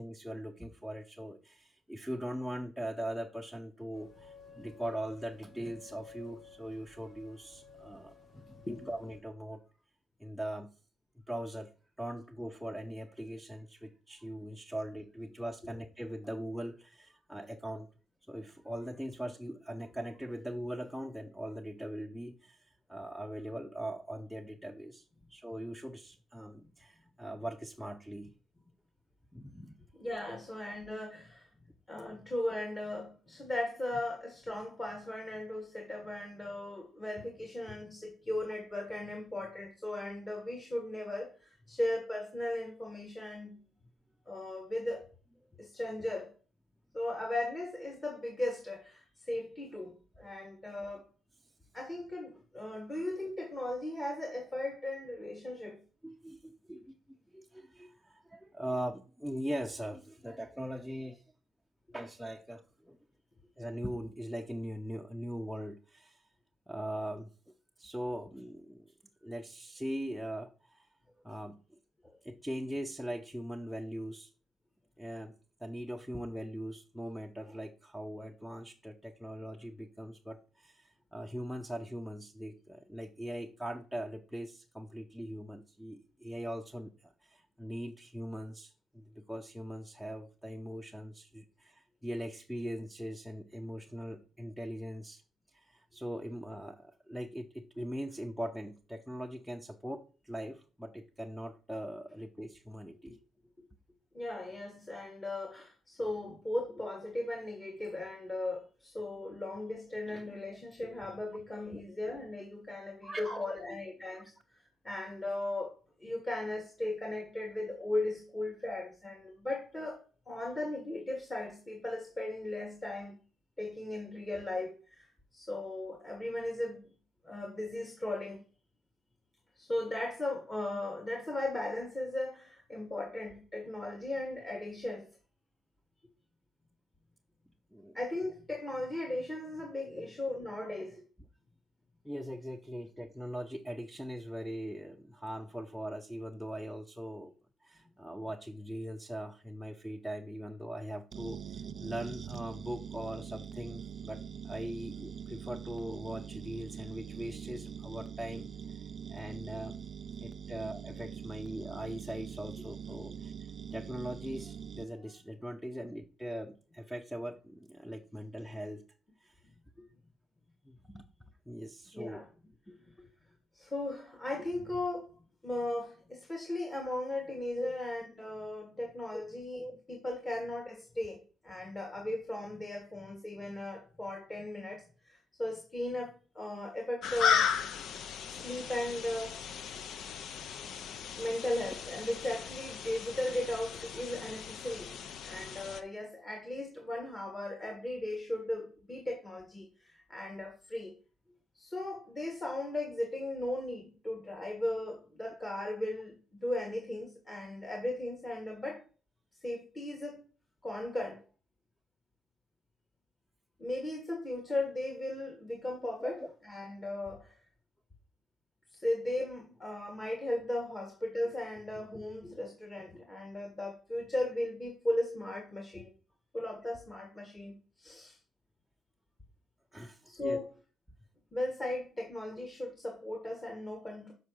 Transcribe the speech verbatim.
things you are looking for it. So if you don't want uh, the other person to record all the details of you, so you should use uh, incognito mode in the browser. Don't go for any applications which you installed it which was connected with the Google uh, account. So if all the things was you- are connected with the Google account, then all the data will be uh, available uh, on their database. So you should um, uh, work smartly. Yeah, so and uh, uh, true, and uh, so that's a strong password and to set up and uh, verification and secure network and important. So and uh, we should never share personal information uh, with stranger. So awareness is the biggest uh, safety tool, and uh, I think. Uh, do you think technology has an effect and relationship? Uh, yes, uh, the technology is like a, is a new is like a new new new world. Um so mm, let's see. Uh, uh, it changes like human values, uh, the need of human values, no matter like how advanced the technology becomes. But uh, humans are humans. They uh, like A I can't uh, replace completely humans. E- A I also uh, need humans because humans have the emotions, real experiences, and emotional intelligence. So im- uh, like it, it remains important. Technology can support life, but it cannot uh, replace humanity. Yeah, yes, and uh, so both positive and negative, and uh, so long distance and relationship have uh, become easier, and uh, you can video call any times, and uh, you can uh, stay connected with old school friends, and but uh, on the negative sides, people spend less time taking in real life, so everyone is a uh, busy scrolling, so that's a uh, that's a why balance is uh, important technology and addictions. I think technology addictions is a big issue nowadays. Yes, exactly. Technology addiction is very um, harmful for us, even though I also uh, watching reels uh, in my free time, even though I have to learn a book or something, but I prefer to watch reels and which wastes our time, and uh, it uh, affects my eyesight also. So technologies, there's a disadvantage and it uh, affects our uh, like mental health. Yes, Yeah. so So I think, uh, uh, especially among a teenager and uh, technology, people cannot stay and uh, away from their phones even uh, for ten minutes. So screen uh, uh, affect uh, sleep and uh, mental health, and exactly digital detox is unnecessary. And uh, yes, at least one hour every day should be technology and uh, free. So they sound exiting, no need to drive uh, the car will do anything and everything, and uh, but safety is a concern. Maybe it's a future they will become perfect, and uh, say they uh, might help the hospitals and uh, homes restaurant, and uh, the future will be full smart machine, full of the smart machine. yes. So well side technology should support us and no control.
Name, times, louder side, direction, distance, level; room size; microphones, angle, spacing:
voice 1, 0.0-9.6 10.2-10.7 11.3-11.7 12.0-17.9 18.3-25.0 25.3-28.3 29.3-29.8 50.2-50.3 56.0-61.2 61.9-63.0 63.6-66.2 66.7-67.3 67.8-68.9 69.2-70.9 71.2-71.8 72.0-74.3 75.0-75.3 75.6-95.2 95.5-103.2 110.0-110.3 111.7-111.8 113.0-113.8 137.7-138.0 140.6-140.7 142.0-147.3 147.6-158.5 159.1-159.8 160.2-168.8 169.2-169.3 170.6-171.1 171.5-172.2 177.5-177.7 179.1-179.2 179.5-179.8 193.4-193.5 216.0-216.1 229.7-230.4 231.6-231.7, equal, ahead, 0.7 m, -41 dB
sound 1, 3.9-9.2, left 5 dB, 50° left, 4.5 m, -55 dB
voice 2, 30.0-31.5 31.9-43.6 44.3-45.0 45.6-46.3 46.9-49.9 50.2-51.0 51.7-55.8 103.1-103.2 104.1-114.3 114.8-115.7 116.0-123.1 123.6-126.9 127.2-128.4 129.6-135.1 137.9-140.9 171.9-172.3 172.7-173.1 173.5-175.1 175.4-179.6 179.9-187.5 188.3-189.4 191.2-195.0 195.2-200.9 201.5-208.8 209.4-210.2 210.6-211.2 213.6-217.3 218.7-225.9 226.3-228.2 230.0-230.5 231.3-234.1, left 1 dB, 25° left, 1.6 m, -37 dB
sound 2, 151.1-164.8, right 7 dB, 50° right, 0.5 m, -43 dB
sound 3, 187.0-195.8, left 7 dB, 75° left, 0.6 m, -35 dB
6.5 x 5.0 x 6.3 m
cardioid pair, 90°, 0 cm